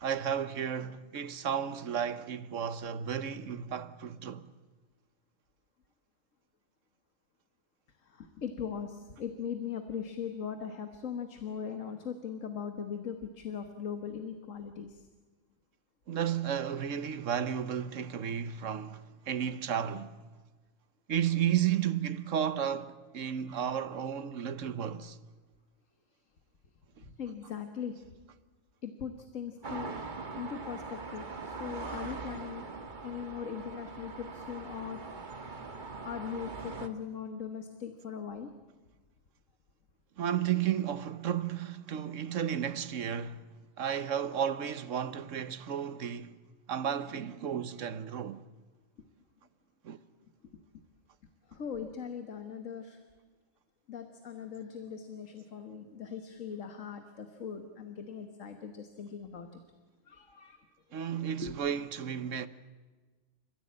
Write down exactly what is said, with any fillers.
I have heard it sounds like it was a very impactful trip. It was. It made me appreciate what I have so much more and also think about the bigger picture of global inequalities. That's a really valuable takeaway from any travel. It's easy to get caught up in our own little worlds. Exactly. It puts things to, into perspective. So, are you planning any more international trips soon, or are you focusing on domestic for a while? I'm thinking of a trip to Italy next year. I have always wanted to explore the Amalfi Coast and Rome. Oh, Italy, the another that's another dream destination for me. The history, the art, the food. I'm getting excited just thinking about it. Mm, it's going to be ma-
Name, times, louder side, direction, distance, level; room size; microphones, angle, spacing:
voice 1, 0.0-4.5 16.1-20.2 21.1-25.2 40.2-43.5 43.8-46.4 46.7-48.4 49.8-50.0 60.9-62.5, right 9 dB, 80° right, 1.3 m, -33 dB
voice 2, 8.0-15.1 27.0-28.0 28.8-29.9 30.4-32.7 33.0-35.1 36.0-38.5 43.8-44.1 51.5-53.0 53.9-59.6 60.1-60.7 61.4-61.5, left 7 dB, 90° left, 1.8 m, -40 dB
sound 1, 29.6-36.9, right 4 dB, 40° right, 1.5 m, -42 dB
29.5 x 15.0 x 8.7 m
omnidirectional pair, 1.3 m